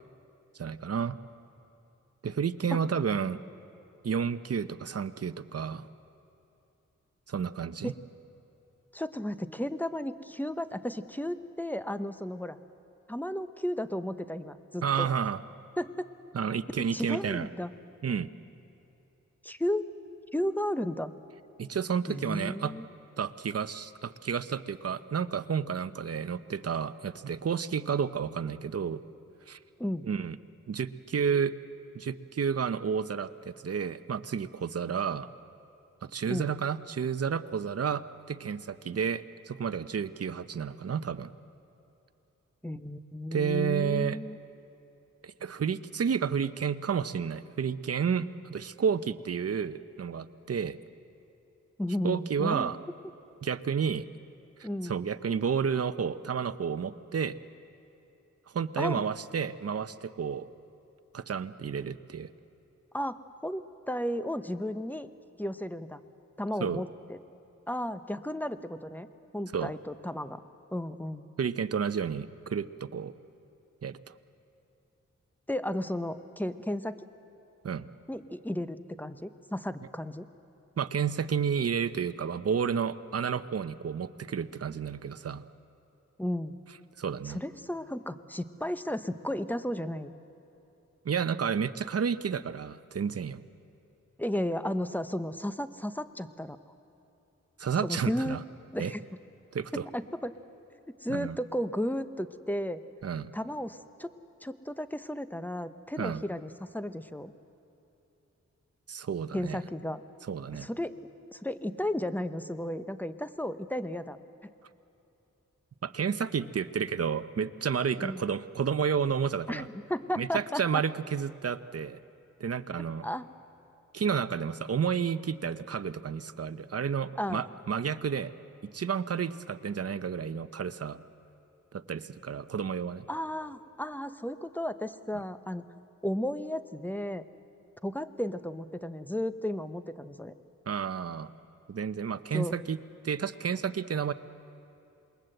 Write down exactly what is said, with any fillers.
じゃないかな。で、フリケンは多分よん級とかさん級とか、そんな感じ。ちょっと待って、けん玉に級が、私級って、あの、そのほら、玉の級だと思ってた、今、ずっと。ああ、あの、いっ級、に級みたいな。うん。級、級があるんだ。一応その時はね、あった気がし、あ気がしたっていうか、なんか本かなんかで載ってたやつで、公式かどうかわかんないけど、うん。うん。じゅっ級、じゅっ級があの大皿ってやつで、まあ次小皿、あ、中皿かな、うん、中皿、小皿で剣先で、そこまでがじゅうきゅう、はち、ななかな、多分。うん、で、振り、次が振り剣かもしんない。振り剣、あと飛行機っていうのがあって、飛行機は逆に、うん、そう、逆にボールの方、球の方を持って、本体を回して、回してこう、カチャンって入れるっていう。あ、本体を自分に引き寄せるんだ。球を持って。ああ、逆になるってことね。本体と球が。うんうん。フリケンと同じようにくるっとこう、やると。で、あの、その、け剣先うん。に入れるって感じ？刺さる感じ？まあ、剣先に入れるというか、まあ、ボールの穴の方にこう持ってくるって感じになるけどさ。うん。そうだね。それさ、なんか失敗したらすっごい痛そうじゃない？いや、なんかあれめっちゃ軽い木だから全然よ。いやいや、あのさ、その刺さ、刺さっちゃったら。刺さっちゃったらえどういうことずーっとこうぐーっと来て、うん、球をちょ、ちょっとだけそれたら手のひらに刺さるでしょ、うん、そうだね。剣先が。そうだね。それ、それ痛いんじゃないの？すごい。なんか痛そう。痛いの嫌だ。まあ、剣先って言ってるけど、めっちゃ丸いから子供、子供用のおもちゃだから、めちゃくちゃ丸く削ってあって、で、なんかあの、あ木の中でもさ、重い木ってあるじゃん、家具とかに使われる。あれの、ま、真逆で、一番軽いって使ってんじゃないかぐらいの軽さだったりするから、子供用はね。ああ、ああ、そういうこと。私さ、あの、重いやつで、尖ってんだと思ってたのよ。ずーっと今思ってたの、それ。ああ、全然、まあ、剣先って、確か剣先って名前、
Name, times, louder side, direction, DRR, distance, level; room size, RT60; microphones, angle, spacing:
voice 1, 0.6-1.2 2.2-3.4 4.0-5.9 7.3-7.9 14.8-15.4 16.3-17.5 18.0-18.3 21.6-22.8 23.2-29.0 29.5-29.6 30.0-30.4 30.7-31.5 31.9-35.3 36.0-41.3 43.3-44.2 45.2-50.8 52.0-52.8 53.4-54.0 54.6-57.4 58.5-60.5 61.1-62.3 66.6-66.8 69.5-69.7 71.4-73.1 73.8-74.0 77.6-77.9 80.8-85.5 87.0-87.4 91.0-93.4 97.6-98.4 98.8-98.9 99.5-99.9 101.1-101.4 103.0-103.3 106.0-106.2 108.9-109.6 110.3-110.7 115.8-119.7 120.2-122.0 122.4-123.1 123.9-128.3 128.7-131.0 131.7-133.1 135.1-135.2 140.7-141.3 141.7-142.8 143.0-144.1, right 7 dB, 55° right, 13 dB, 0.8 m, -31 dB
voice 2, 8.9-12.6 13.1-15.1 15.8-16.1 16.8-17.7 19.4-19.9 20.3-21.1 22.1-22.9 29.8-30.1 36.3-36.5 42.6-44.4 51.8-52.7 54.6-54.9 58.8-59.1 62.9-65.1 65.4-66.0 66.4-67.2 67.7-69.1 69.3-70.4 70.7-71.3 75.5-77.0 78.1-80.3 86.2-86.6 87.2-90.1 94.2-96.6 97.8-98.4 98.7-99.0 99.7-100.4 101.0-102.8 103.3-104.1 104.4-107.3 109.3-110.0 110.5-114.2 118.0-118.2 119.5-119.6 119.9-120.6 123.0-123.3 127.2-127.4 133.1-135.6 136.0-137.2 137.8-140.3 142.3-142.7, left 1 dB, 5° left, 11 dB, 1.0 m, -34 dB
27.5 x 21.0 x 8.0 m, 2.8 s
cardioid pair, 65°, 29 cm